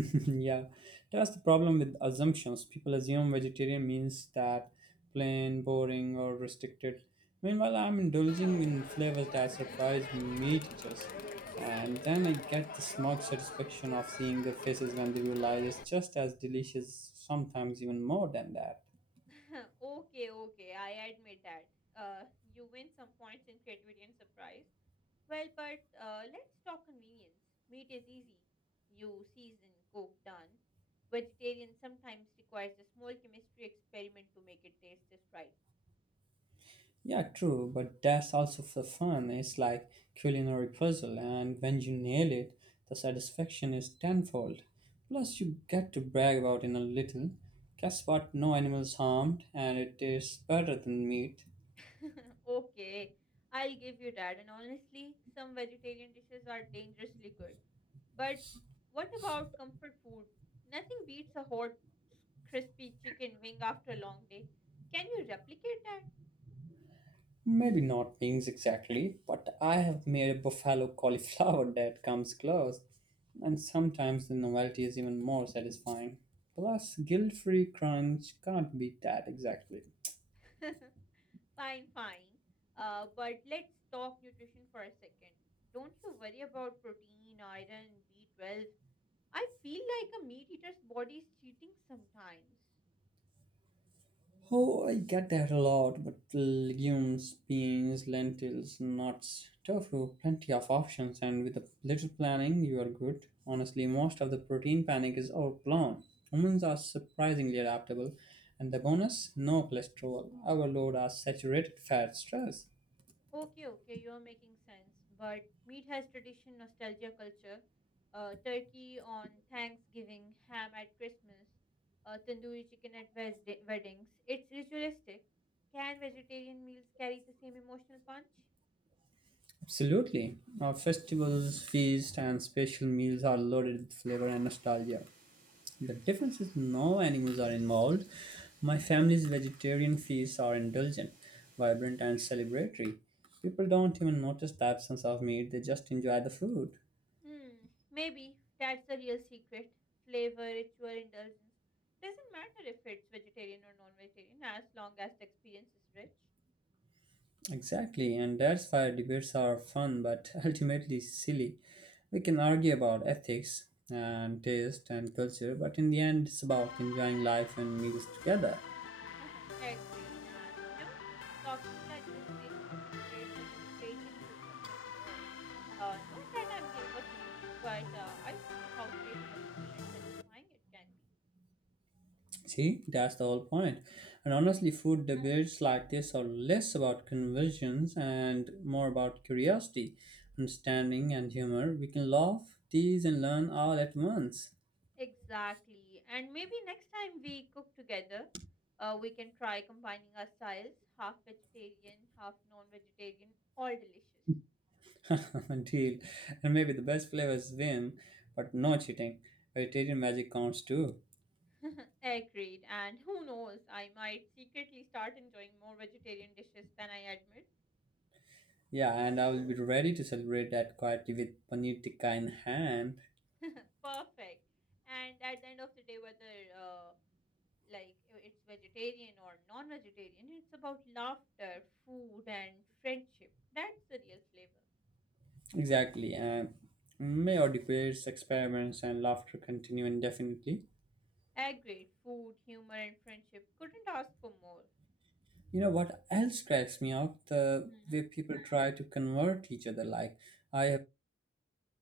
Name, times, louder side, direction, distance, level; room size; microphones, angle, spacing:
voice 1, 0.0-7.0 7.4-11.1 11.6-18.8 36.6-44.6 45.1-47.4 47.8-51.3 63.0-63.1 66.6-66.7 67.5-72.8 73.3-76.2 76.6-80.1 94.4-103.2 103.5-106.1 106.3-112.6 129.7-135.1 135.7-143.0 143.4-146.7 157.4-163.6 163.9-168.6 182.3-194.5 204.3-204.4 204.8-211.0 218.3-218.4 218.7-223.1 235.5-236.5 237.0-240.6 245.5-250.8, right 3 dB, 25° right, 0.5 m, -33 dB
Crowd, 8.3-15.8, left 4 dB, 45° left, 0.8 m, -44 dB
voice 2, 19.3-21.6 21.9-22.3 22.5-24.6 25.3-27.3 27.7-28.4 28.9-30.6 31.1-32.2 32.5-32.7 33.0-34.6 34.8-35.0 35.3-35.5 51.8-53.1 53.5-57.5 58.1-58.4 58.9-60.3 60.7-61.7 62.5-62.9 63.2-64.4 64.9-65.4 65.6-66.0 80.6-80.9 81.6-82.3 82.8-83.6 83.9-84.9 85.2-85.3 85.7-88.7 89.3-92.4 113.3-117.6 118.1-121.4 122.0-125.2 125.7-128.2 147.2-148.3 148.6-149.6 150.1-151.3 152.0-155.1 155.4-155.6 155.9-156.1 169.2-171.0 171.4-172.8 173.1-173.5 173.8-174.2 174.7-175.3 175.8-177.3 177.6-179.2 179.6-179.8 180.3-180.8 195.0-198.3 198.8-200.7 201.0-204.0 211.6-217.4 223.4-224.4 224.9-226.9 227.7-231.6 231.9-234.5 241.3-244.7 247.7-248.0, equal, 5° left, 1.5 m, -46 dB
sound 1, 134.0-142.7, right 2 dB, 45° right, 4.1 m, -60 dB
sound 2, 166.5-180.2, left 6 dB, 90° left, 0.5 m, -46 dB
10.5 x 7.0 x 2.3 m
head